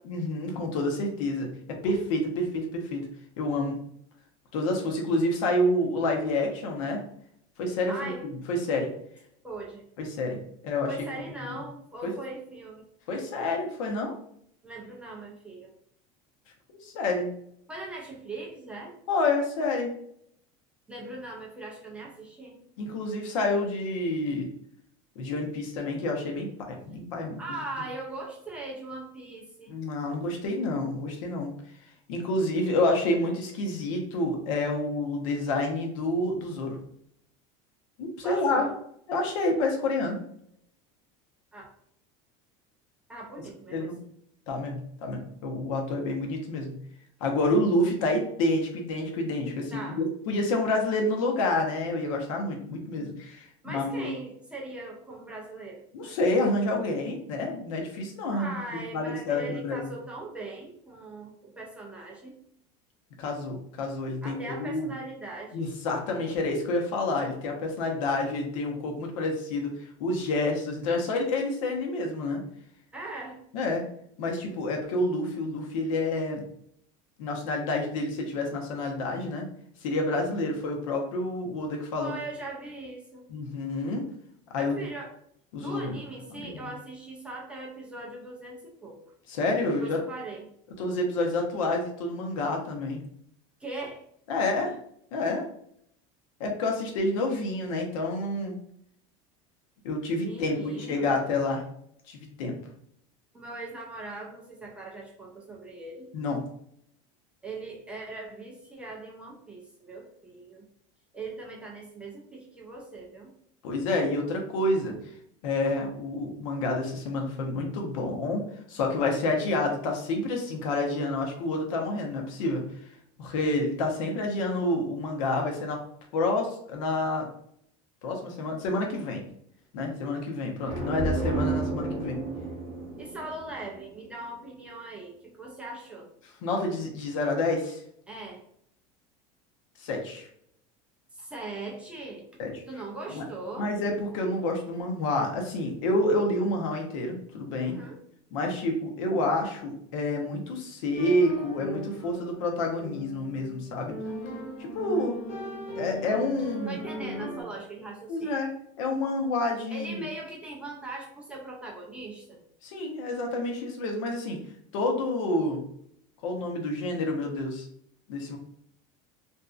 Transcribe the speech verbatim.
Uhum, com toda certeza. É perfeito, perfeito, perfeito. Eu amo. Todas as forças. Inclusive saiu o live action, né? Foi série ou foi Ai, filme? Foi série. hoje. Foi série. É, eu Foi achei. série não, ou Foi, foi filme? foi série, foi não? Não lembro não, meu filho. Foi série. Foi na Netflix, é? Foi, é série. Lembro não, meu filho, acho que eu nem assisti. Inclusive saiu de. De One Piece também, que eu achei bem pai. Bem pai. Ah, eu gostei de One Piece. Não, não gostei não, não gostei não. Inclusive, eu achei muito esquisito é, o design do, do Zoro. Sei Qual foi? lá, eu achei, parece coreano. Ah, ah, bonito Ele mesmo não- assim. Tá mesmo, tá mesmo. O, o ator é bem bonito mesmo. Agora o Luffy tá idêntico, idêntico, idêntico. Assim, Tá. podia ser um brasileiro no lugar, né? Eu ia gostar muito, muito mesmo. Mas Mas quem seria como brasileiro? não sei, arranja alguém, né? Não é difícil não arranjar um Ai, cara desse mas cara aqui no ele Brasil. casou tão bem com o personagem. Casou, casou, ele tem Até a todo. personalidade. Exatamente, era isso que eu ia falar. Ele tem a personalidade, ele tem um corpo muito parecido, os gestos, então é só ele, ele ser ele mesmo, né? É, É, mas tipo, é porque o Luffy, o Luffy, ele é. Nacionalidade dele, se ele tivesse nacionalidade, né? Seria brasileiro, foi o próprio Oda que falou. foi, eu já vi isso. Uhum. Aí Meu o- filho, os do outros. anime em si, eu assisti só até o episódio duzentos e pouco. Sério? Eu Depois eu já. parei. Eu tô nos episódios atuais e tô no mangá também. Que? É, é. É porque eu assisti desde novinho, né? Então eu tive tempo de Menino. chegar até lá. Tive tempo. O meu ex-namorado, não sei se a Clara já te contou sobre ele. Não. Ele era viciado em One Piece, meu filho. Ele também tá nesse mesmo pique que você, viu? Pois é, e outra coisa. É, o mangá dessa semana foi muito bom, só que vai ser adiado. Tá sempre assim, cara, adiando. Eu acho que o Oda tá morrendo, não é possível. Porque ele tá sempre adiando o, o mangá, vai ser na, prós, na próxima semana, semana que vem, né? Semana que vem, pronto. Não é dessa semana, é na semana que vem. E Solo Leveling, me dá uma opinião aí. O que que você achou? Nota de, de zero a dez? É, Sete. sete? Sete. Tu não Ma- gostou? Mas é porque eu não gosto do manhwa. Assim, eu, eu li o manhwa inteiro, tudo bem. Uhum. Mas, tipo, eu acho é muito seco, é muito força do protagonismo mesmo, sabe? Tipo, é, é Tô um. entendendo a sua lógica de Pois raciocínio. é, é um manhwa Ele de. meio que tem vantagem por ser o protagonista. Sim, é exatamente isso mesmo. Mas, assim, todo. Qual o nome do gênero, meu Deus? Desse.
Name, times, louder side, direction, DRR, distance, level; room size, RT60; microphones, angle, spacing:
voice 1, 0.0-3.1 3.4-3.8 4.5-7.0 7.6-8.1 8.5-8.9 10.0-10.9 11.5-11.6 12.0-12.1 13.1-14.1 16.7-17.3 19.1-19.9 22.8-24.5 25.2-27.4 29.7-31.5 32.1-36.8 38.0-38.7 39.1-40.2 43.7-44.0 44.5-46.8 47.2-54.1 55.9-59.9 63.2-64.9 65.5-72.4 73.5-73.8 74.2-76.4 77.2-79.5 79.8-82.1 83.3-84.1 84.5-84.8 85.5-86.0 86.3-86.6 89.3-90.0 90.8-93.0 94.3-94.8 95.1-95.5 96.4-98.5 99.8-101.6 102.1-102.6 106.1-106.4 113.6-114.9 115.4-118.4 118.7-122.6 123.2-125.8 126.1-127.3 128.0-129.2 129.7-132.2 136.4-137.8 139.8-140.3 142.4-142.6 143.1-143.2 143.6-147.7 148.3-153.9 154.6-155.2 155.8-156.8 158.1-160.1 162.6-164.4 164.7-165.6 166.2-167.7 168.1-168.4, left 2 dB, 90° left, 2 dB, 0.7 m, -28 dB
voice 2, 7.9-8.3 9.4-9.9 10.9-12.9 14.6-15.7 17.7-18.9 20.9-22.6 27.4-29.8 38.2-38.8 41.5-41.7 43.1-43.9 49.7-50.0 53.6-55.9 58.3-62.4 64.2-65.6 72.9-73.4 82.0-83.3 84.6-85.1 85.5-89.0 89.8-90.5 93.6-94.0 100.2-101.1 103.3-106.1 107.4-110.7 111.1-113.3 133.0-136.1 138.1-138.4 141.1-142.2 142.7-143.7 147.7-148.0 156.7-158.5 159.7-162.4, right 2 dB, 5° right, -2 dB, 0.3 m, -40 dB
sound 1, 130.6-134.3, right 3 dB, 40° right, 0.7 m, -32 dB
sound 2, 150.9-157.4, left 1 dB, 45° left, 0.6 m, -37 dB
2.6 x 2.3 x 2.4 m, 0.69 s
cardioid pair, 170°, 16 cm